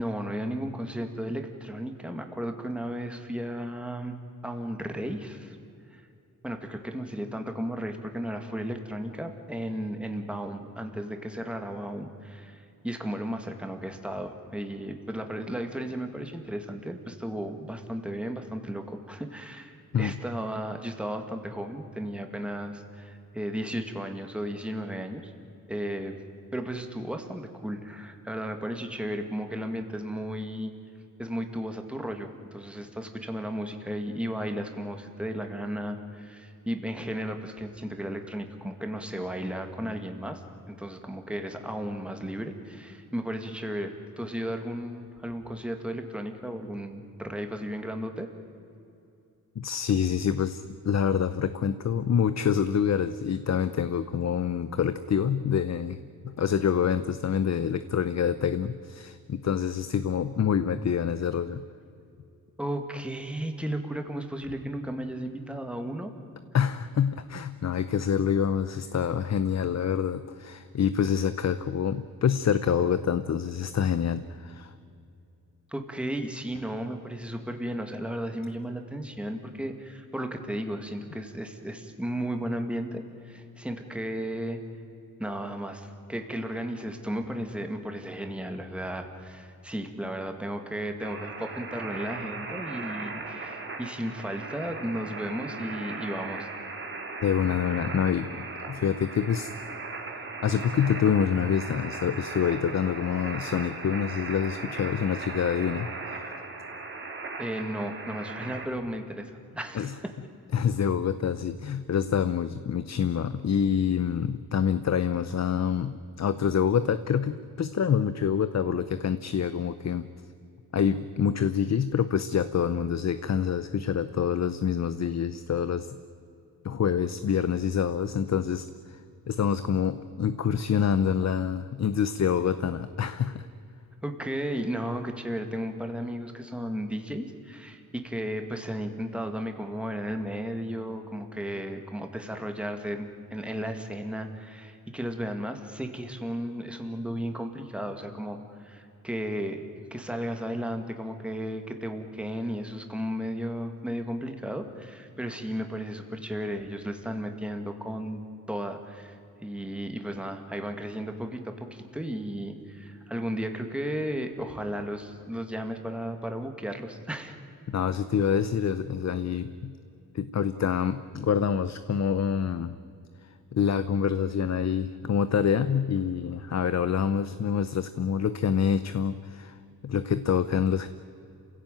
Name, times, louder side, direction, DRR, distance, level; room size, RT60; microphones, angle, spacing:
voice 1, 0.0-4.2 4.4-5.6 5.9-6.1 6.4-25.3 25.7-26.2 26.5-30.7 31.2-40.4 40.7-48.3 62.6-66.1 75.7-84.6 85.2-96.5 107.4-110.1 134.0-167.4, equal, 5° right, 5 dB, 2.1 m, -34 dB
voice 2, 49.6-56.0 56.2-61.6 66.5-74.7 97.2-99.5 100.4-106.3 109.7-109.9 110.5-120.1 120.7-126.0 126.6-129.0 129.3-133.5 167.7-169.7 170.1-172.8 173.2-179.6 179.8-180.9, left 7 dB, 50° left, 12 dB, 0.8 m, -26 dB
sound 1, 91.0-108.7, right 3 dB, 35° right, 2.8 m, -38 dB
28.5 x 16.5 x 9.1 m, 2.7 s
wide cardioid pair, 125°, 35 cm